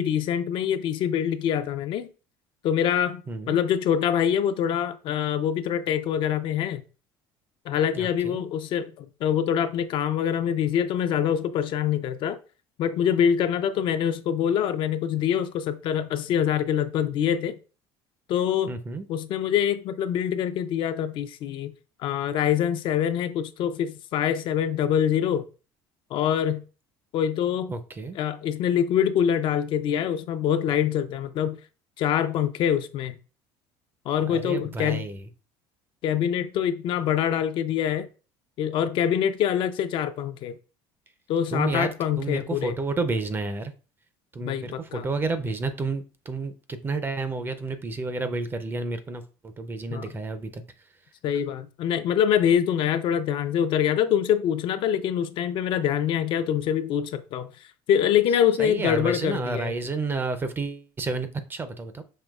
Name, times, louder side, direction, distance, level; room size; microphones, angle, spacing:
voice 1, 0.0-2.1 2.6-3.2 3.5-6.8 7.7-12.4 12.8-17.6 18.3-18.7 19.1-21.7 22.0-25.4 26.1-26.6 27.1-27.7 28.2-31.6 32.0-33.1 34.1-35.0 36.0-38.1 38.6-40.6 41.3-42.7 44.4-45.1 49.9-50.1 51.2-57.5 57.9-59.7, left 9 dB, 55° left, 0.4 m, -25 dB
voice 2, 3.3-3.6 7.9-8.4 18.7-19.0 27.7-28.2 34.3-35.2 41.5-41.9 42.2-43.7 44.3-50.6 58.6-62.0, right 3 dB, 20° right, 0.5 m, -30 dB
5.4 x 2.8 x 2.3 m
cardioid pair, 120°, 10 cm